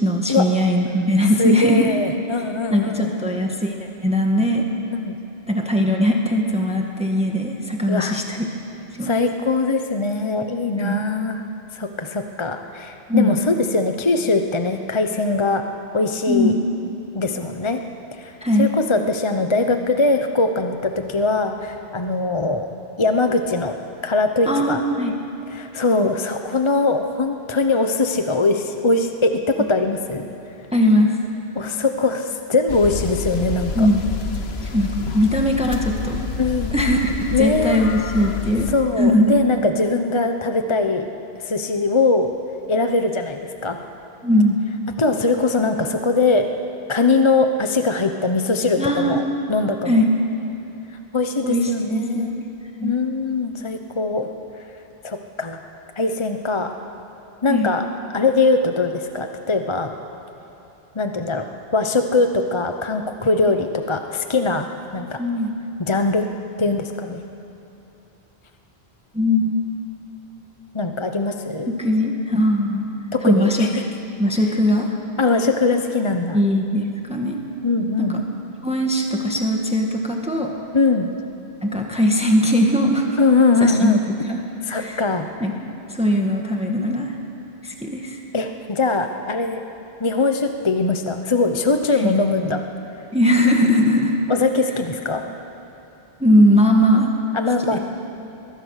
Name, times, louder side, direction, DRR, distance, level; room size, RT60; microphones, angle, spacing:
voice 1, 0.0-1.9 2.7-4.6 5.5-8.4 9.0-9.2 10.8-11.0 13.1-13.3 16.3-16.5 18.4-18.7 24.4-25.1 30.7-31.2 33.7-34.0 34.6-36.2 36.7-38.7 39.0-39.3 44.2-44.6 48.8-49.2 49.9-50.1 51.4-52.5 52.8-52.9 57.5-57.7 65.0-65.5 69.1-69.5 71.7-72.8 73.2-73.7 74.2-75.0 76.3-77.4 78.0-78.2 78.6-80.5 81.6-83.2 83.6-84.0 84.3-84.4 84.7-85.0 85.4-87.1 87.6-88.2 92.0-92.1 93.1-94.1 96.2-97.1 97.7-97.8, equal, 5° right, 1 dB, 1.7 m, -20 dB
voice 2, 1.4-3.1 4.9-5.2 7.9-8.2 9.0-11.4 11.7-15.6 15.9-16.5 17.1-17.8 18.1-22.7 23.0-23.8 24.0-24.8 25.5-30.3 30.6-30.7 31.5-33.9 36.4-36.8 37.3-37.9 38.7-41.1 41.4-42.3 42.7-43.8 45.0-46.5 46.9-49.9 51.1-52.3 52.8-54.3 55.0-55.6 56.0-56.8 57.4-57.8 58.1-60.0 60.9-61.5 61.7-64.7 64.9-65.2 65.8-66.3 66.6-67.2 70.7-71.7 73.1-73.9 75.2-76.4 77.6-78.2 80.7-81.1 83.2-84.0 84.6-85.3 88.3-89.6 90.0-92.6 94.3-95.2 97.3-97.8, left 3 dB, 30° left, 6 dB, 0.9 m, -21 dB
sound 1, 32.7-38.7, left 4 dB, 70° left, 1.4 m, -29 dB
23.5 x 21.5 x 6.5 m, 2.8 s
omnidirectional pair, 1.1 m